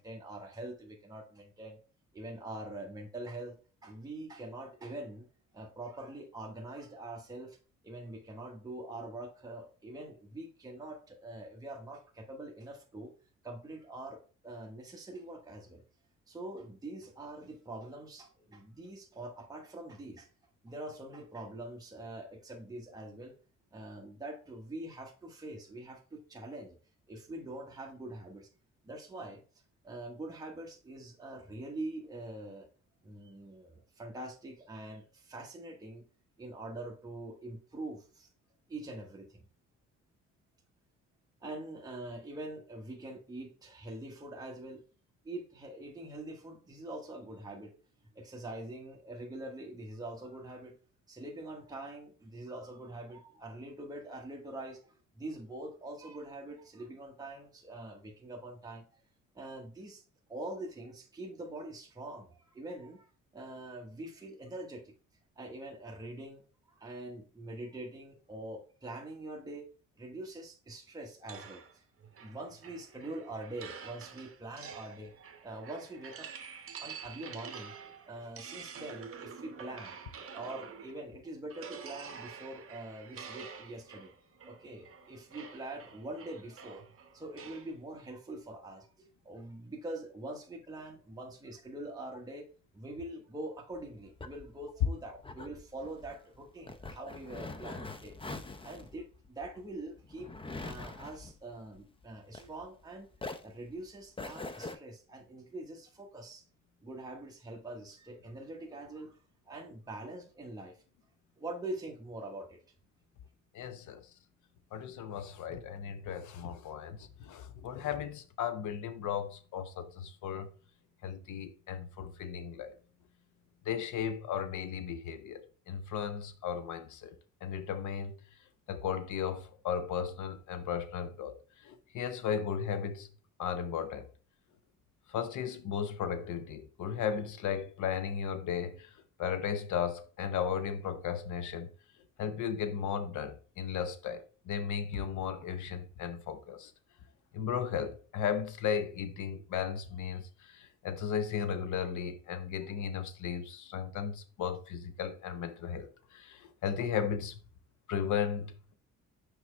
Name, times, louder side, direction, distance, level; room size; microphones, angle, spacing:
voice 1, 0.0-1.8 2.1-5.3 5.5-7.6 7.8-13.1 13.4-15.8 16.3-20.3 20.6-23.4 23.7-26.8 27.1-28.5 28.8-29.4 29.8-32.7 33.0-36.1 36.4-38.3 38.7-39.4 41.4-44.8 45.2-47.7 48.1-50.8 51.1-59.0 59.3-60.0 60.3-64.9 65.4-66.4 66.7-69.7 70.0-71.8 72.2-75.1 75.4-76.3 76.7-77.8 78.1-80.0 80.3-84.1 84.4-86.8 87.1-92.4 92.7-98.2 98.6-100.3 100.6-103.1 103.4-106.5 106.8-109.2 109.5-110.8 111.4-112.6, right 1 dB, 10° right, 1.2 m, -44 dB
sound 1, 71.3-81.1 81.5-87.7, right 6 dB, 45° right, 0.9 m, -48 dB
sound 2, 93.8-102.8 103.1-104.8, left 3 dB, 15° left, 0.6 m, -44 dB
voice 2, 113.5-114.1 114.7-120.5 121.0-122.8 123.7-127.2 127.4-128.2 128.7-133.1 133.4-134.1 135.1-138.9 139.2-141.7 142.2-146.7 147.3-157.4 157.9-158.7, left 8 dB, 75° left, 0.8 m, -35 dB
6.0 x 4.8 x 3.3 m
cardioid pair, 90°, 30 cm